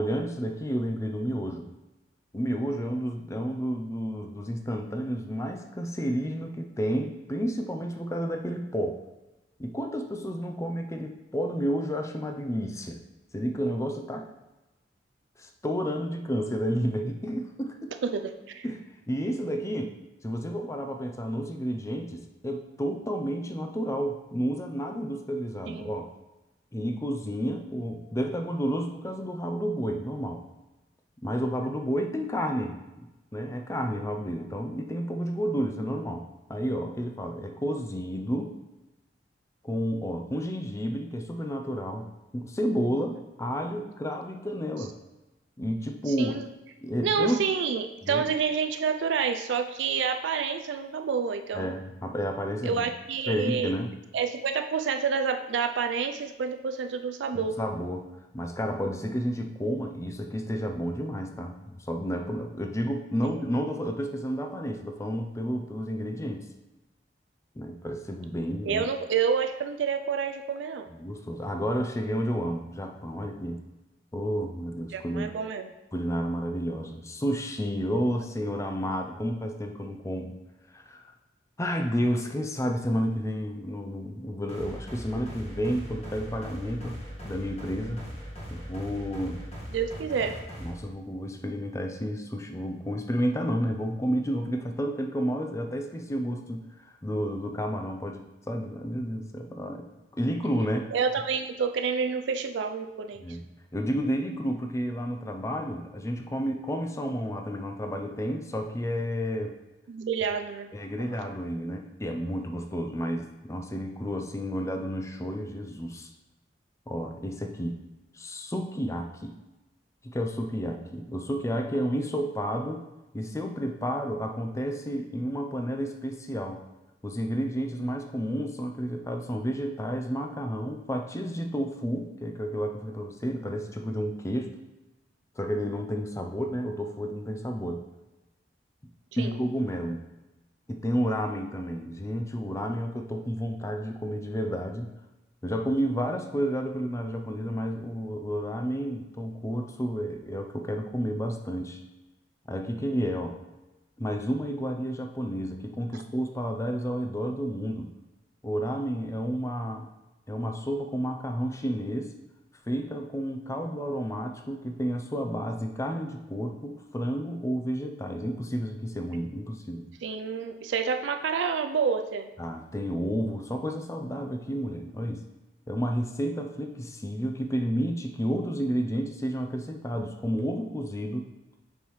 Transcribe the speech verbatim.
Olhando isso daqui, eu lembrei do miojo. O miojo é um dos, é um do, do, dos instantâneos mais cancerígenos que tem, principalmente por causa daquele pó. E quantas pessoas não comem aquele pó do miojo? Eu acho uma delícia. Você vê que o negócio tá estourando de câncer ali, né? E isso daqui, se você for parar para pensar nos ingredientes, é totalmente natural. Não usa nada industrializado. Ó, ele cozinha, o... deve estar gorduroso por causa do rabo do boi, normal. Mas o rabo do boi tem carne, né? É carne o rabo dele. Então, e tem um pouco de gordura, isso é normal. Aí, ó, ele fala, é cozido com, ó, com gengibre, que é super natural, com cebola, alho, cravo e canela. E tipo... Sim. É, não, sim, são os ingredientes naturais, só que a aparência não tá boa, então... É, a aparência eu acho que é, né? É cinquenta por cento das, da aparência e cinquenta por cento do sabor. Do sabor. Mas, cara, pode ser que a gente coma e isso aqui esteja bom demais, tá? Só, né, eu digo, não, não tô, eu tô esquecendo da aparência, tô falando pelo, pelos ingredientes. Né? Parece ser bem... Eu, não, eu acho que eu não teria coragem de comer, não. Gostoso. Agora eu cheguei onde eu amo, Japão, olha aqui. Oh, meu Deus. Japão é bom mesmo. Culinária maravilhosa. Sushi, ô oh, Senhor amado, como faz tempo que eu não como. Ai, Deus, quem sabe semana que vem, no, no, no, eu acho que semana que vem, quando cair o pagamento da minha empresa, eu vou... Deus quiser. Nossa, eu vou, vou experimentar esse sushi. Vou, vou experimentar não, né? Vou comer de novo, porque faz tanto tempo que eu mal, eu até esqueci o gosto do, do camarão, pode, sabe? Meu Deus do céu. Ele cru, né? Eu também tô querendo ir no festival japonês. É. Eu digo dele cru, porque lá no trabalho, a gente come, come salmão lá também, lá no trabalho tem, só que é... Grelhado, né? É grelhado ele, né? E é muito gostoso, mas, nossa, ele cru assim, molhado no shoyu, Jesus. Ó, esse aqui, sukiyaki. O que é o sukiyaki? O sukiyaki é um ensopado e seu preparo acontece em uma panela especial. Os ingredientes mais comuns são acreditados são vegetais, macarrão, fatias de tofu, que é aquilo lá que eu falei para você, ele parece tipo de um queijo, só que ele não tem sabor, né? O tofu ele não tem sabor. E cogumelo. E tem o ramen também. Gente, o ramen é o que eu tô com vontade de comer de verdade. Eu já comi várias coisas já da culinária japonesa, mas o, o ramen tonkotsu é, é o que eu quero comer bastante. Aí o que que ele é, ó? Mais uma iguaria japonesa que conquistou os paladares ao redor do mundo. O ramen é uma, é uma sopa com macarrão chinês, feita com um caldo aromático que tem a sua base carne de porco, frango ou vegetais. É impossível isso aqui ser ruim, impossível. Sim, isso aí tá com uma cara boa, até. Ah, tem ovo, só coisa saudável aqui, mulher. Olha isso. É uma receita flexível que permite que outros ingredientes sejam acrescentados, como ovo cozido,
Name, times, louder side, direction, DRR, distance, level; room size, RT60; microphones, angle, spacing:
voice 1, 0.0-1.7 2.3-9.0 9.6-13.0 13.3-14.3 15.4-17.9 18.6-19.9 20.2-26.1 26.7-30.4 31.2-36.2 36.5-38.5 39.6-42.1 42.3-44.9 45.6-46.3 46.8-47.4 48.0-48.3 51.5-52.9 53.3-53.9 57.6-58.1 58.3-66.4 67.6-68.8 70.9-73.6 74.1-75.3 75.9-80.3 80.7-81.1 81.6-87.0 87.2-88.0 88.5-89.4 90.6-99.9 100.1-100.9 103.2-103.5 103.7-109.5 110.7-116.1 116.9-117.8 118.1-119.3 120.0-122.8 123.1-126.6 127.0-134.5 135.4-137.8 139.2-140.0 140.7-144.9 145.4-151.8 152.5-153.4 154.0-157.9 158.4-159.9 160.3-162.1 162.7-169.9 172.4-175.2 175.7-181.3, equal, 15° left, 4 dB, 0.5 m, -31 dB
voice 2, 18.0-18.6 25.7-25.9 46.2-46.5 47.0-51.7 52.6-53.7 54.1-57.6 68.6-70.9 74.9-75.7 89.7-90.4 100.9-103.4 109.9-110.7 139.2-139.3 170.0-172.3, right 6 dB, 80° right, 7 dB, 0.4 m, -28 dB
sound 1, 84.5-90.7, equal, 35° left, 1.5 m, -40 dB
7.2 x 5.6 x 3.1 m, 1.0 s
head